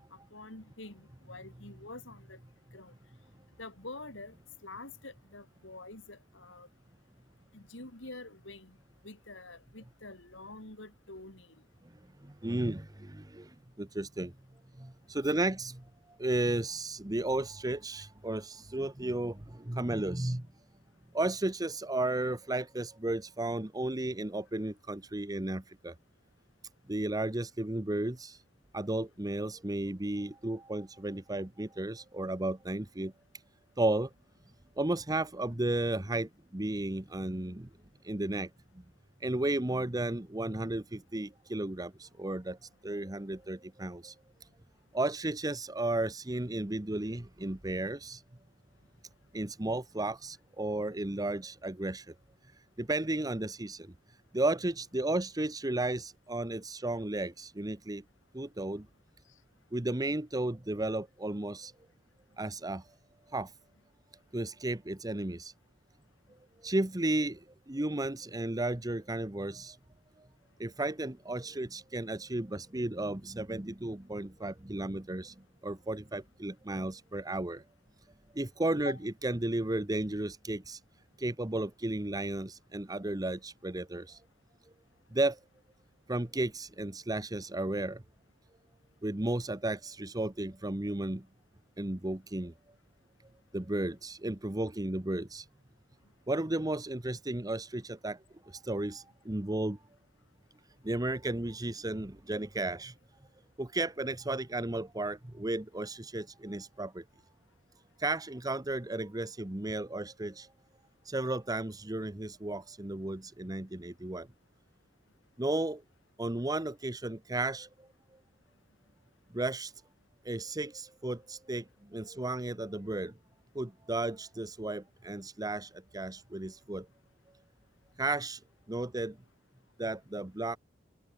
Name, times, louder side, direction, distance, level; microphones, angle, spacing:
voice 1, 0.3-2.4 2.7-2.9 3.6-4.4 4.6-6.7 7.5-8.8 9.0-11.5 15.2-15.3 78.8-79.0, left 2 dB, 70° left, 5.3 m, -46 dB
voice 2, 12.2-14.3 14.8-15.8 16.2-20.5 21.1-25.9 26.9-28.4 28.7-33.1 33.8-34.1 34.8-37.7 38.0-38.5 39.2-42.6 42.8-44.2 44.9-48.2 49.3-52.1 52.8-53.9 54.3-58.0 58.3-58.9 59.7-61.7 62.4-62.9 63.3-63.5 64.3-65.5 66.6-69.8 70.2-70.3 70.6-75.3 75.6-77.6 78.3-78.9 79.2-80.8 81.2-84.2 85.1-85.4 86.1-88.0 89.0-91.2 91.8-92.5 93.5-95.5 96.3-99.8 100.8-102.9 103.6-107.0 108.0-110.5 111.0-114.3 115.4-115.8 116.2-117.9 119.3-119.7 120.2-123.1 123.5-126.9 128.0-128.4 128.7-129.2 129.8-130.6, right 2 dB, 20° right, 1.0 m, -34 dB
head